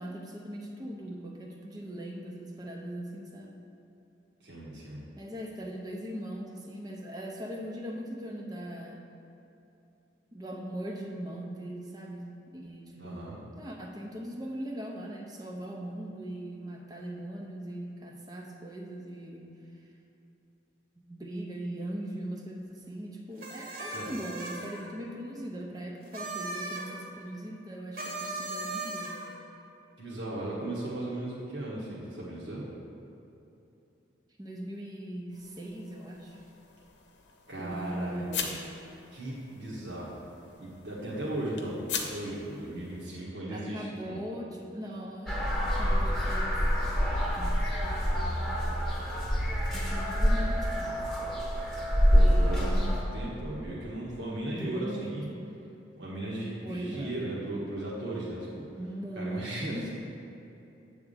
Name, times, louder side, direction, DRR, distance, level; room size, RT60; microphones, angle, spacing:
voice 1, 0.0-3.6 5.2-9.1 10.3-19.5 21.0-29.2 34.4-36.4 37.6-38.8 43.5-45.4 45.8-46.6 47.4-48.6 49.7-51.0 54.5-55.4 56.6-57.3 58.8-59.4 59.7-59.9, right 1 dB, 20° right, -1 dB, 0.7 m, -40 dB
voice 2, 4.4-5.0 13.0-13.4 23.9-24.1 30.0-32.6 37.5-38.5 39.1-40.2 40.6-44.2 52.1-55.3 56.0-58.7 59.1-59.9, right 1 dB, 70° right, -7 dB, 1.5 m, -36 dB
sound 1, 23.4-24.9 26.0-26.9 27.9-29.4, right 2 dB, 50° right, 1.3 m, -38 dB
sound 2, 35.3-43.1, left 6 dB, 65° left, 0.8 m, -42 dB
sound 3, 45.3-53.0, equal, ahead, 1.1 m, -26 dB
8.4 x 3.6 x 6.7 m, 2.9 s
head